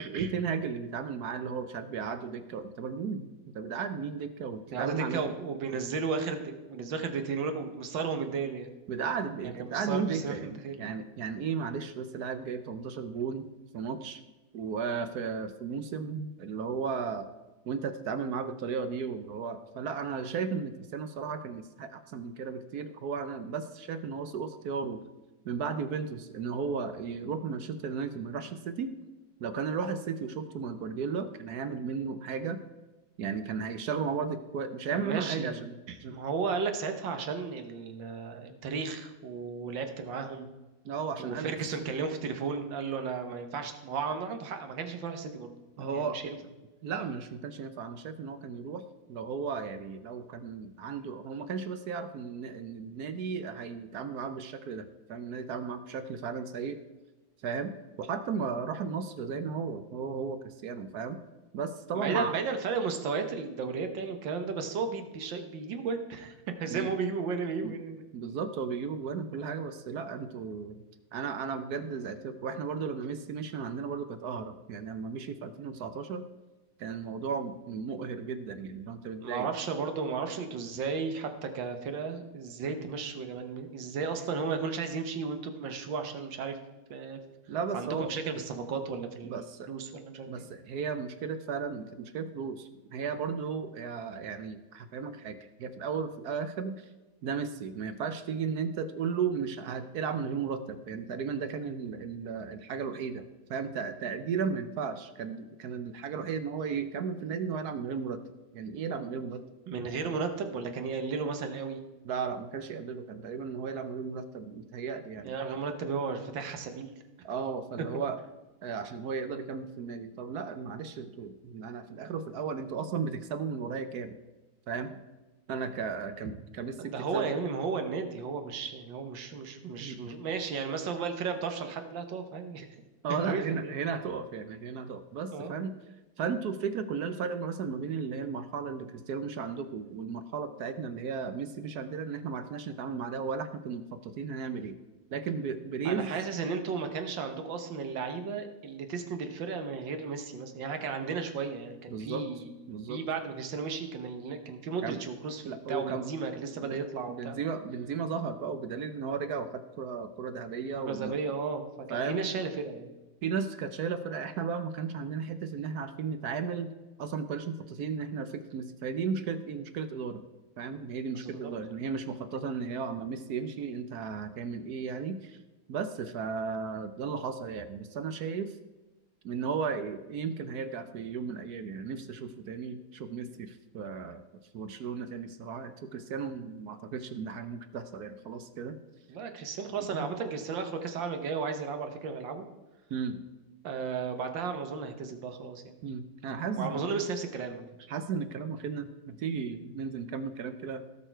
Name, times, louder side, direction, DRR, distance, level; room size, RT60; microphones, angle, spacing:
voice 1, 0.0-5.3 8.9-13.5 13.7-14.2 14.5-17.3 17.6-25.0 25.4-29.0 29.4-32.6 33.2-36.2 40.8-41.9 45.8-46.2 46.8-48.8 49.1-56.8 57.4-61.2 61.5-62.4 66.7-66.9 67.6-67.8 68.1-70.8 71.1-76.2 76.8-79.5 82.7-82.8 87.5-88.1 89.2-89.7 90.3-96.8 97.2-103.2 103.5-108.2 108.5-109.4 112.0-115.4 117.2-118.2 118.6-124.1 124.7-125.0 125.5-127.3 128.7-128.8 129.8-130.1 130.5-130.6 133.0-135.7 136.2-144.8 145.1-146.1 151.9-153.0 154.8-155.0 155.4-156.1 156.6-156.8 157.1-161.2 161.9-162.5 163.2-166.7 167.0-170.2 170.6-175.4 175.7-178.6 179.2-184.2 184.5-188.8 189.6-190.1 192.9-193.3 195.8-196.9 197.9-200.8, right 6 dB, 65° right, 10 dB, 1.1 m, -35 dB
voice 2, 4.7-8.7 9.4-10.9 35.0-35.6 36.1-40.5 41.2-45.5 45.8-46.2 61.9-68.1 79.2-86.6 86.9-87.2 87.7-90.5 109.7-111.8 115.2-116.9 117.8-117.9 126.8-132.8 133.1-133.7 135.3-135.5 145.8-152.5 152.9-157.4 160.8-162.9 171.2-171.5 171.8-171.9 189.1-192.5 193.6-195.8 196.6-197.7, right 5 dB, 80° right, 7 dB, 1.8 m, -34 dB
17.0 x 6.5 x 4.5 m, 1.1 s
omnidirectional pair, 2.0 m